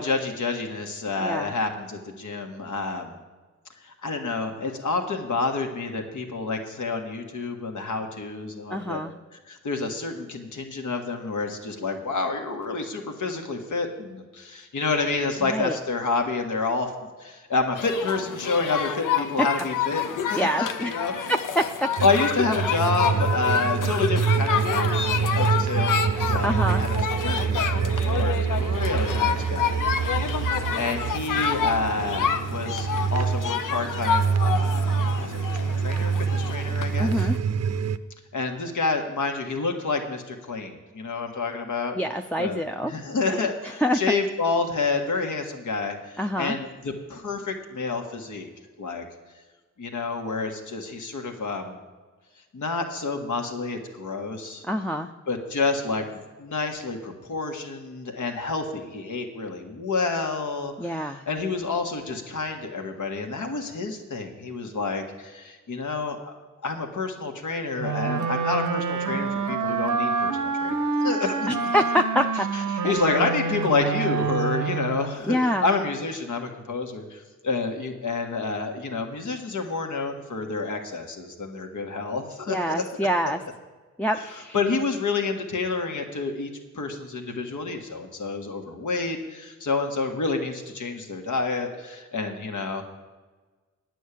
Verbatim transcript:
judgy judginess, uh, that Yeah. happens at the gym. Um, I don't know, it's often bothered me that people, like, say on YouTube on the how-tos and like the Uh-huh. there's a certain contingent of them where it's just like, "Wow, you're really super physically fit," and you know what I mean? It's like Right. that's their hobby, and they're all f "I'm a fit person showing other fit people how to be fit." Yes. You know? Well, I used to have a job, uh, totally different kind of job, I was a salesman for a Uh-huh. financial services company, and I was a really nice guy. And he, uh, was also worked part-time, uh, as a personal trainer, fitness trainer, I guess. Mhm. And this guy, mind you, he looked like Mister Clean, you know who I'm talking about? Yes, I Uh, do. shaved, bald head, very handsome guy, Uh-huh. and the perfect male physique, like, you know, where it's just he's sort of, um, not so muscly, it's gross, Uh-huh. but just, like, v nicely proportioned and healthy. He ate really well, Yeah. and he was also just kind to everybody, and that was his thing. He was like, "You know, uh, I'm a personal trainer, and I'm not a personal trainer for people who don't need personal training." He's like, "I need people like you who are, you know" Yeah. I'm a musician, I'm a composer, uh, y and, uh, you know, musicians are more known for their excesses than their good health. Yes, yes. Yep. But he was really into tailoring it to each person's individual needs. So and so is overweight, so and so really needs to change their diet, and, you know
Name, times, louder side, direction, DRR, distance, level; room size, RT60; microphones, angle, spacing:
voice 1, 0.0-3.2 3.8-9.0 9.5-16.9 17.2-21.3 22.0-24.9 25.3-26.0 26.3-30.1 30.4-35.4 35.8-37.3 38.3-41.9 42.4-48.5 48.8-49.0 49.8-51.8 52.5-54.6 55.3-66.4 66.6-71.5 72.5-82.9 84.2-84.3 84.5-92.8, left 3 dB, 75° left, 4 dB, 1.5 m, -29 dB
voice 2, 1.2-1.5 8.7-9.1 15.4-15.8 18.7-18.8 20.4-21.9 26.4-26.8 37.0-37.4 41.9-42.9 43.3-43.4 43.8-44.0 46.2-46.5 54.7-55.1 60.8-61.2 71.5-72.5 72.8-72.9 75.3-75.7 82.5-83.4 84.0-84.6, equal, 5° left, 3 dB, 0.5 m, -26 dB
sound 1, 17.7-37.4, left 7 dB, 90° left, 0.7 m, -28 dB
sound 2, 22.0-38.0, right 6 dB, 55° right, 0.6 m, -26 dB
Wind instrument woodwind instrument, 67.8-75.2, right 5 dB, 90° right, 0.8 m, -27 dB
9.3 x 6.3 x 8.3 m, 1.3 s
cardioid pair, 65°, 31 cm